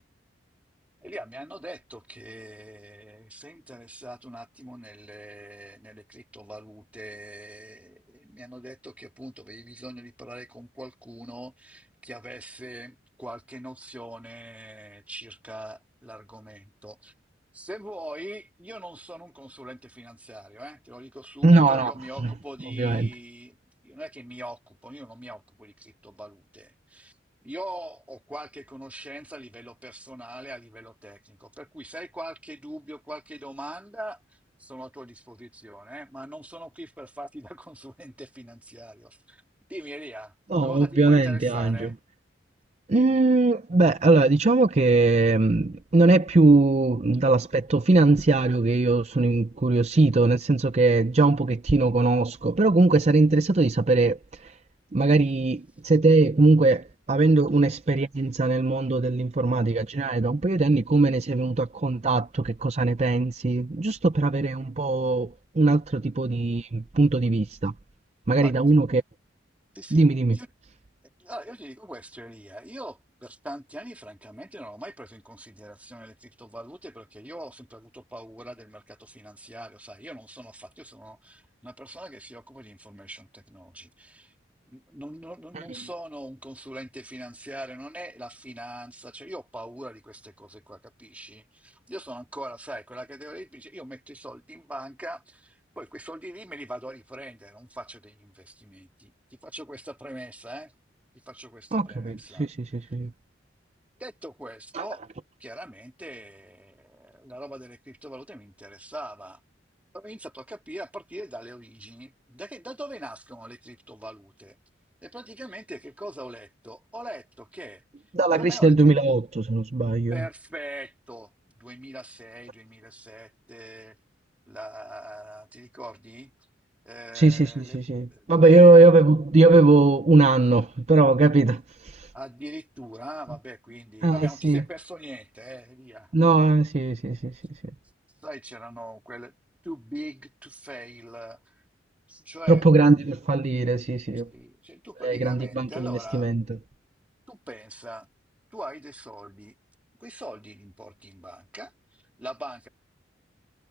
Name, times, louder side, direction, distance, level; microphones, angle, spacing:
voice 1, 1.0-17.1 17.5-23.6 23.8-27.1 27.4-34.2 34.6-39.4 39.7-40.3 40.6-42.0 42.9-43.3 68.4-68.7 69.7-70.5 71.2-84.3 84.7-99.1 99.4-100.7 101.3-102.5 104.0-105.0 105.4-109.4 109.9-114.6 115.0-117.8 118.3-118.9 120.1-124.0 124.5-126.3 126.9-127.8 128.1-128.9 132.1-136.1 138.2-139.3 139.6-141.4 142.1-142.7 144.3-146.3 147.3-148.1 148.5-149.5 150.0-151.7 152.2-152.7, right 1 dB, 10° right, 2.5 m, -42 dB
voice 2, 21.4-21.9 22.2-22.3 22.8-23.1 40.5-41.9 42.9-54.6 54.9-67.7 68.3-69.0 69.9-70.4 101.7-103.1 104.7-104.8 118.1-120.2 127.1-132.1 134.0-134.6 136.1-137.4 142.5-144.3 145.0-146.6, right 3 dB, 35° right, 0.5 m, -20 dB
head